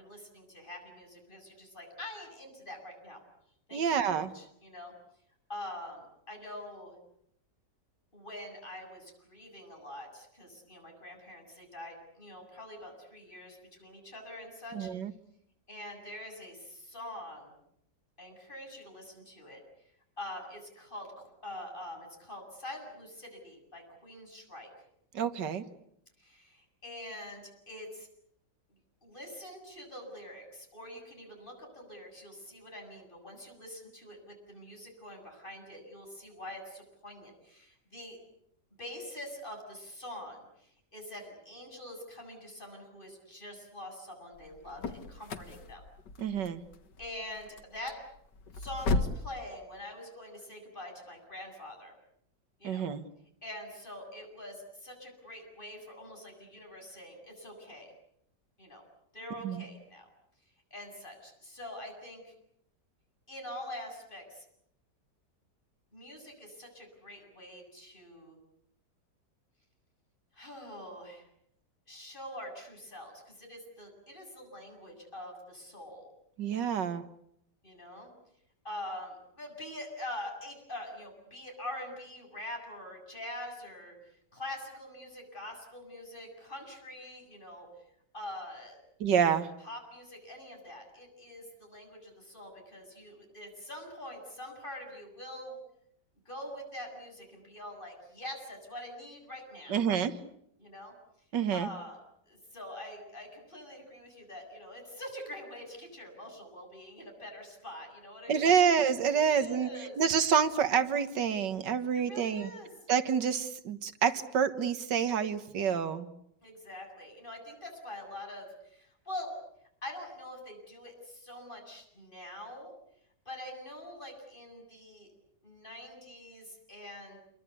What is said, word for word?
listening to happy music because you're just like, I ain't into that right now. Thank you very Yeah. much. You know, um, I know when I was grieving a lot because you know my grandparents they died you know probably about three years between each other and such. Mhm. And there is a song I encourage you to listen to it. Um, it's called Q- uh, um, it's called Silent Lucidity by Queen Shrike, Okay. and it's listen to the lyrics, or you can even look up the lyrics. You'll see what I mean. But once you listen to it with the music going behind it, you'll see why it's so poignant. The basis of the song is that an angel is coming to someone who has just lost someone they loved and comforting them. Mhm. And that song was playing when I was going to say goodbye to my grandfather, you know. Mhm. And so it was such a great way for almost like the universe saying, it's okay, you know, they're Mhm. okay now and such. So I think in all aspects, music is such a great way to oh, show our true selves because it is the it is the language of the soul, Yeah. you know. Um, but be it uh, H, uh, you know, be it R and B, rap, or jazz, or classical music, gospel music, country, you know, uh, Yeah. pop music, any of that. It is the language of the soul because you, at some point, some part of you will go with that music and be all like, "Yes, that's what I need right now," Mhm. you know. Mhm. Uh, so I I completely agree with you that you know it's such a great way to get your emotional well being in a better spot. You know what I It mean? is, it It is, and is. there's a song for everything, It everything really is. that can just t expertly say how you feel. Exactly. You know, I think that's why a lot of, well, I don't know if they do it so much now, but I know like in the nineties and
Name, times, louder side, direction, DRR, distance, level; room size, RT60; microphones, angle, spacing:
voice 1, 0.0-3.2 3.7-4.9 5.5-6.9 8.1-14.9 15.7-17.5 18.2-19.6 20.2-24.7 26.2-27.4 27.7-28.1 29.0-38.2 38.8-45.8 47.0-48.0 48.5-51.9 52.6-52.8 53.4-57.9 58.6-58.8 59.1-60.1 60.7-62.3 63.3-64.4 65.9-68.4 70.3-71.3 71.9-76.1 77.6-78.1 78.6-83.9 84.3-87.7 88.1-88.8 89.6-95.6 96.2-99.8 100.6-100.9 101.5-102.0 102.3-108.6 109.2-110.0 111.9-112.7 116.4-119.3 119.8-122.7 123.2-125.1 125.4-127.2, left 1 dB, 30° left, 2 dB, 8.2 m, -45 dB
voice 2, 3.7-4.3 14.7-15.1 25.1-25.6 46.2-46.6 52.6-53.0 59.4-59.6 76.4-77.0 89.0-89.5 99.7-100.2 101.3-101.7 108.3-109.7 110.0-112.5 112.9-116.1, right 7 dB, 90° right, 11 dB, 2.0 m, -28 dB
sound 1, 44.3-49.3, left 3 dB, 85° left, 2.1 m, -35 dB
28.0 x 23.5 x 8.5 m, 0.73 s
omnidirectional pair, 1.8 m